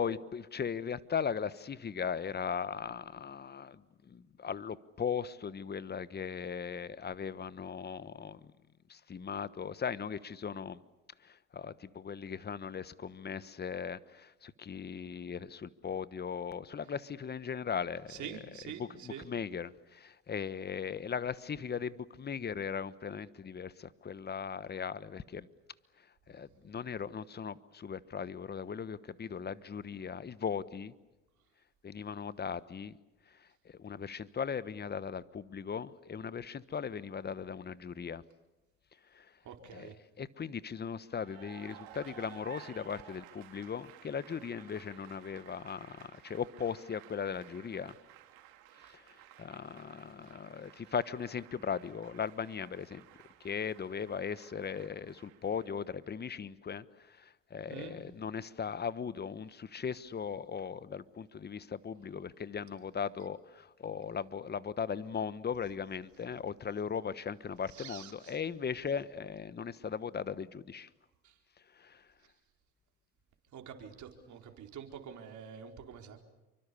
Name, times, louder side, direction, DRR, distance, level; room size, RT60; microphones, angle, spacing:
voice 1, 0.0-8.5 8.9-10.8 11.2-18.1 18.8-25.5 26.3-30.9 31.8-32.9 33.6-38.2 39.1-39.3 39.7-39.9 40.2-47.9 48.9-49.0 49.4-53.0 53.4-70.9 71.8-72.0, left 7 dB, 25° left, 16 dB, 1.2 m, -38 dB
voice 2, 18.1-19.3 39.4-40.0 57.7-58.0 67.7-68.4 71.2-71.4 73.5-76.2, right 8 dB, 50° right, 4 dB, 4.3 m, -46 dB
Cheering / Applause, 41.1-56.1, right 13 dB, 65° right, 3.4 m, -56 dB
28.5 x 24.5 x 7.0 m, 1.1 s
hypercardioid pair, 85°, 38 cm